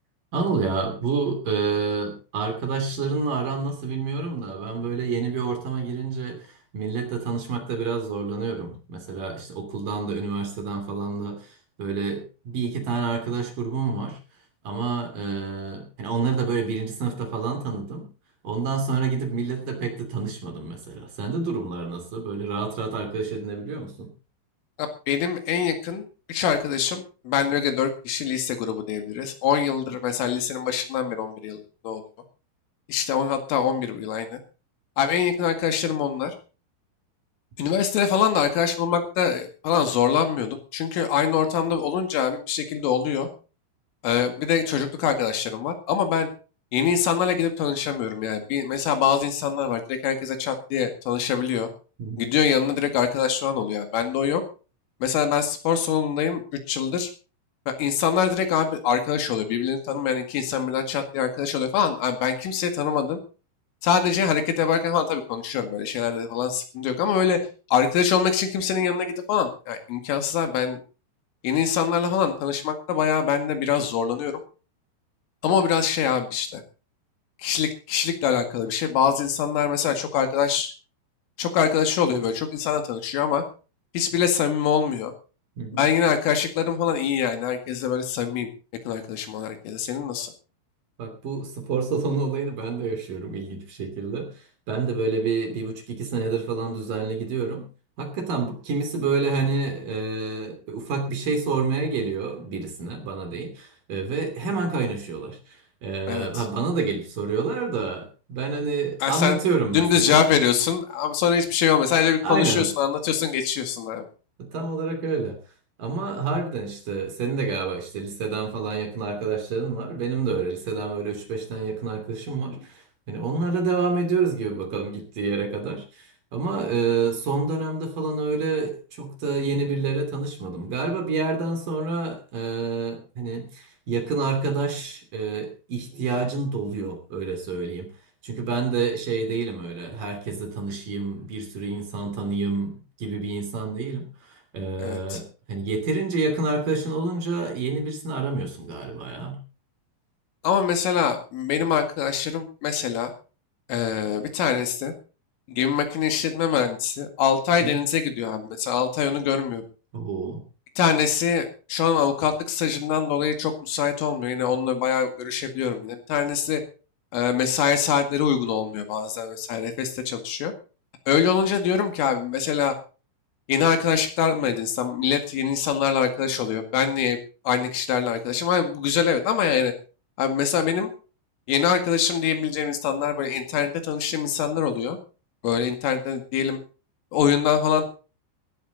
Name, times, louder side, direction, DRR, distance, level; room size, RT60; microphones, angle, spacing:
voice 1, 0.3-6.5 6.7-14.2 14.6-18.1 18.4-24.1 29.8-29.9 52.0-52.3 85.6-85.9 91.0-97.7 98.0-110.2 112.2-112.7 114.4-115.4 115.8-137.9 138.2-149.4 157.6-157.8 159.9-160.4, right 4 dB, 50° right, 5 dB, 4.2 m, -28 dB
voice 2, 24.8-32.0 32.9-34.4 35.0-36.3 37.6-43.3 44.0-46.3 46.7-51.7 52.2-54.4 55.0-56.4 56.7-57.1 57.7-63.2 63.8-67.4 67.7-70.8 71.4-74.4 75.4-76.6 77.4-80.7 81.4-83.4 83.9-85.1 85.7-88.5 88.9-90.3 106.1-106.4 109.0-109.4 109.7-114.1 144.8-145.2 150.4-153.1 153.7-154.9 155.5-159.7 160.8-166.6 167.1-170.5 171.1-172.7 173.5-177.2 177.5-179.7 180.2-180.9 181.5-185.0 185.4-186.6 187.1-187.9, left 8 dB, 90° left, 7 dB, 4.7 m, -24 dB
15.5 x 13.0 x 4.1 m, 0.35 s
omnidirectional pair, 5.6 m